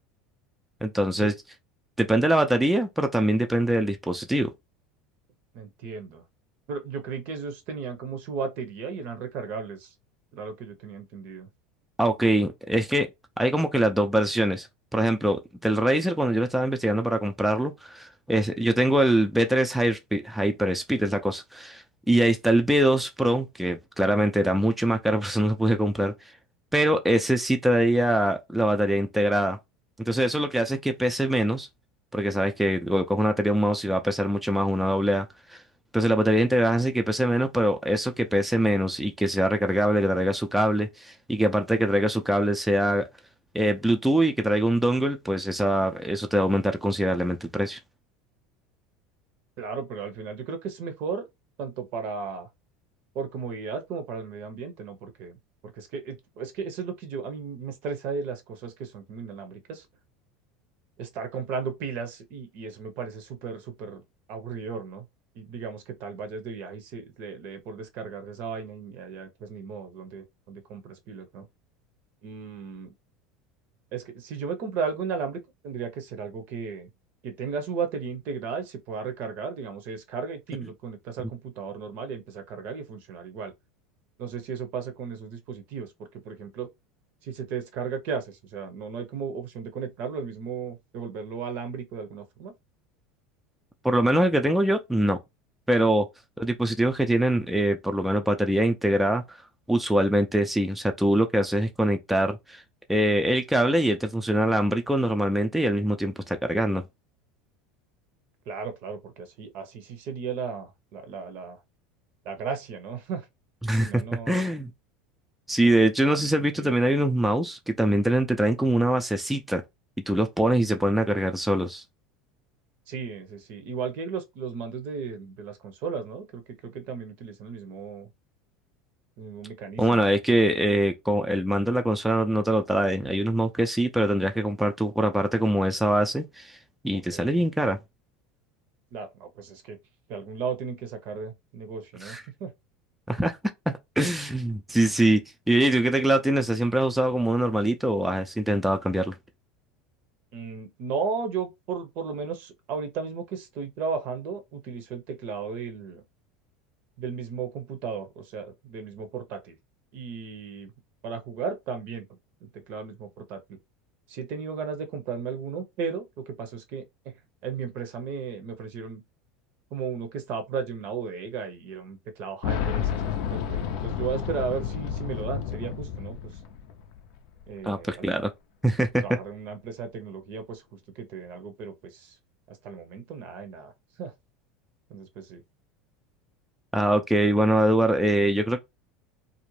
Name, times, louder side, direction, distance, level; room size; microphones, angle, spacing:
voice 1, 0.8-1.3 2.0-4.5 12.0-13.1 13.4-14.7 14.9-26.1 26.7-29.6 30.1-31.7 32.1-35.6 35.9-43.1 43.5-47.8 93.8-95.2 95.7-96.1 96.4-99.4 99.7-102.6 102.9-106.8 113.6-114.0 114.3-114.7 115.5-119.6 120.1-121.8 129.8-136.6 136.8-137.8 142.0-142.2 143.1-143.4 144.0-145.2 145.5-149.1 177.6-178.3 178.6-179.0 186.7-188.6, right 1 dB, 5° right, 0.3 m, -23 dB
voice 2, 5.5-6.2 6.7-9.9 10.3-11.5 49.6-51.3 51.6-52.5 53.1-55.4 55.6-59.9 61.0-64.0 64.3-65.1 65.4-71.5 72.2-72.9 73.9-76.9 77.2-83.5 84.2-86.7 87.2-92.5 108.5-111.6 112.2-113.2 113.7-114.5 115.8-116.2 116.6-116.7 122.9-128.1 129.2-130.0 137.1-137.5 138.9-139.8 140.1-142.5 150.3-156.0 157.0-159.6 159.9-160.7 161.0-162.1 162.4-163.6 164.1-169.0 169.7-176.3 177.5-178.0 179.0-180.6 181.0-182.2 182.5-183.7 184.0-184.1 184.9-185.4, right 6 dB, 55° right, 0.7 m, -35 dB
Boom, 172.4-177.2 177.4-177.5 178.6-178.7, left 9 dB, 70° left, 0.4 m, -30 dB
2.4 x 2.0 x 3.1 m
hypercardioid pair, 90°, 4 cm